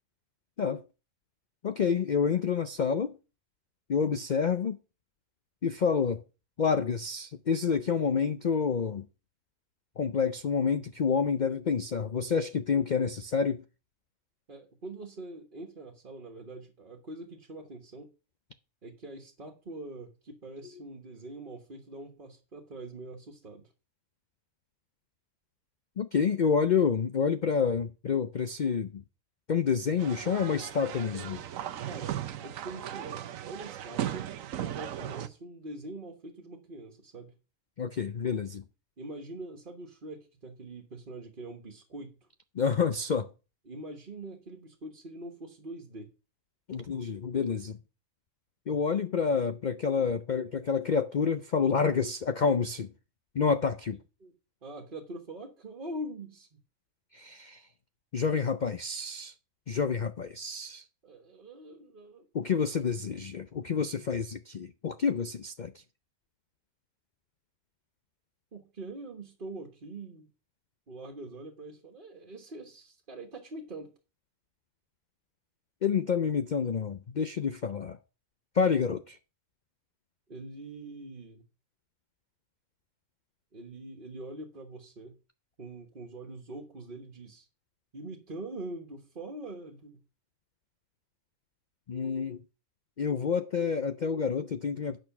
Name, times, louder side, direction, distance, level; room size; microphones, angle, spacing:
voice 1, 1.6-3.1 3.9-4.8 5.6-6.2 6.6-9.1 10.0-13.6 26.0-29.0 29.5-31.4 37.8-38.6 42.5-43.3 46.7-47.8 48.7-52.9 53.3-54.0 57.1-57.6 58.1-59.3 59.7-60.8 62.3-65.7 75.8-78.0 78.5-79.2 91.9-92.4 93.0-95.0, left 6 dB, 80° left, 0.4 m, -28 dB
voice 2, 14.5-18.1 18.8-23.7 31.9-32.2 32.4-37.4 39.0-42.2 43.7-46.1 54.2-54.3 54.6-56.5 61.0-62.3 68.5-70.3 70.9-73.9 80.3-81.4 83.5-85.2 85.6-87.5 87.9-90.0, right 2 dB, 35° right, 1.4 m, -43 dB
sound 1, 30.0-35.3, right 11 dB, 65° right, 1.1 m, -37 dB
9.1 x 6.3 x 5.9 m
omnidirectional pair, 1.6 m